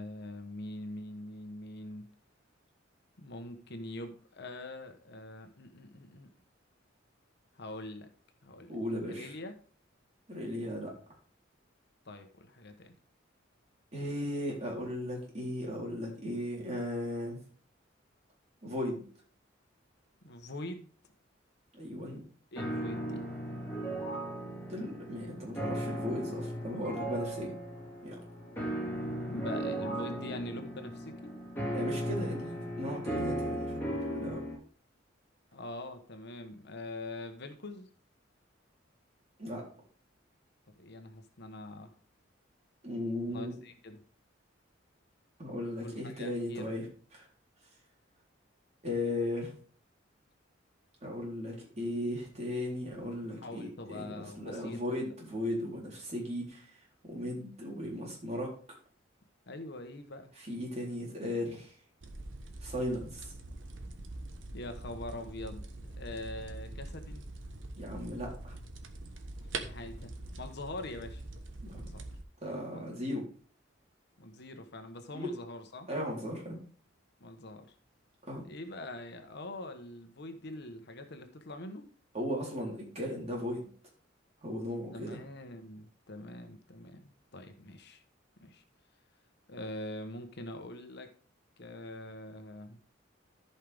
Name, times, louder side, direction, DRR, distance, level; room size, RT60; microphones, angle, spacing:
voice 1, 0.0-2.1 3.2-6.3 7.5-8.1 8.4-8.8 9.1-9.5 12.0-12.9 20.2-20.9 22.5-23.2 29.3-31.3 35.5-37.9 40.7-41.9 43.3-44.0 45.8-46.7 53.4-55.1 59.5-60.3 64.5-67.3 69.4-70.1 70.4-71.2 71.7-72.1 72.7-72.9 74.2-75.9 77.2-77.7 78.5-81.9 84.9-88.0 88.4-88.6 89.5-91.1 91.6-92.8, left 1 dB, 60° left, 7 dB, 1.2 m, -44 dB
voice 2, 8.7-9.3 10.3-10.9 13.9-17.4 18.6-19.0 21.7-22.2 24.7-27.5 28.0-28.2 31.7-34.4 39.4-39.6 42.8-43.6 45.4-46.8 48.8-49.5 51.0-56.7 57.0-58.5 60.4-61.7 62.6-63.3 67.8-68.6 71.6-71.9 72.4-73.2 75.1-75.3 75.9-76.6 78.2-78.4 82.1-83.7 84.4-85.2, left 1 dB, 35° right, -2 dB, 3.9 m, -36 dB
sound 1, 22.6-34.6, right 1 dB, 10° left, 3.7 m, -36 dB
sound 2, 62.0-72.2, right 2 dB, 75° right, 1.1 m, -44 dB
14.0 x 5.6 x 3.5 m, 0.43 s
head